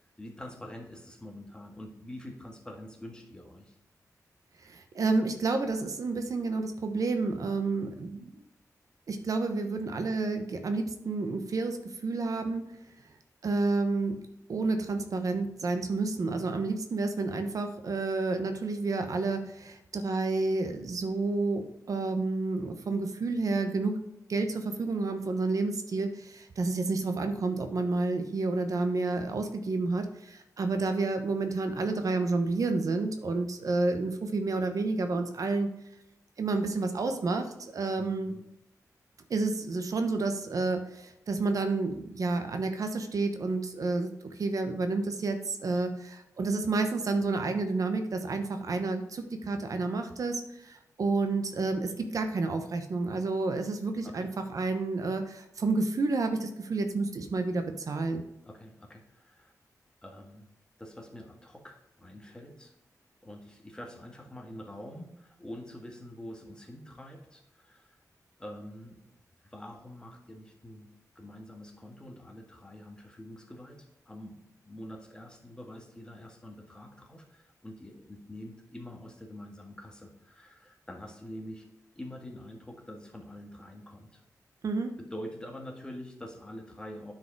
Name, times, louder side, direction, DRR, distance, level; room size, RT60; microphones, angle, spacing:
voice 1, 0.2-3.8 38.0-38.4 54.0-54.3 58.4-59.5 60.0-60.5 60.8-62.7 63.2-68.0 68.4-69.0 69.4-70.9 71.2-74.4 74.7-81.7 82.0-84.2 85.0-87.1, left 1 dB, 15° left, 2 dB, 1.7 m, -45 dB
voice 2, 4.6-8.4 9.1-12.6 13.4-14.2 14.5-24.0 24.3-35.7 36.4-38.3 39.3-58.2 84.6-84.9, right 3 dB, 60° right, 6 dB, 1.0 m, -30 dB
9.6 x 5.2 x 4.6 m, 0.84 s
wide cardioid pair, 100°, 7 cm